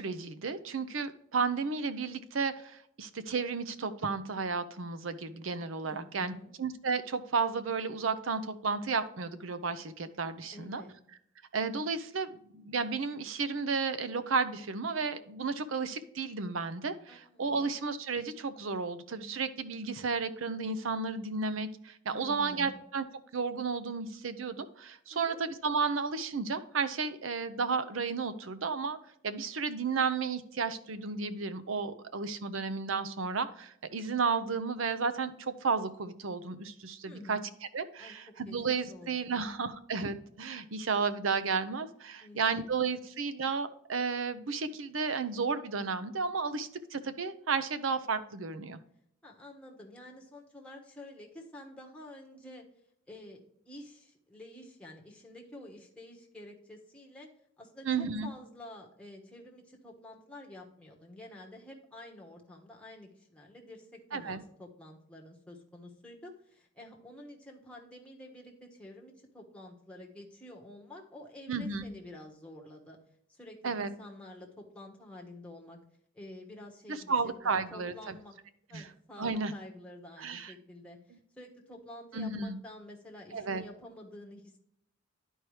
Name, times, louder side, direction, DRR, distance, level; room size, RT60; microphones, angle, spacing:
voice 1, 0.0-10.8 11.5-23.0 23.3-29.0 29.2-37.4 37.7-48.8 57.9-58.3 64.1-64.4 71.5-71.9 73.6-73.9 76.9-78.2 78.7-78.9 79.2-79.5 80.2-80.5 82.1-82.6 83.3-83.6, right 4 dB, 75° right, 12 dB, 0.6 m, -33 dB
voice 2, 5.8-6.5 10.5-11.0 17.1-17.7 22.1-22.7 25.1-25.4 37.0-37.5 38.0-38.6 38.9-39.4 42.2-42.8 49.2-52.6 53.1-53.4 53.6-57.3 57.6-73.0 73.3-75.8 76.1-77.2 77.4-78.4 78.7-84.6, left 1 dB, 5° left, -1 dB, 1.2 m, -49 dB
11.0 x 4.5 x 3.2 m, 0.70 s
head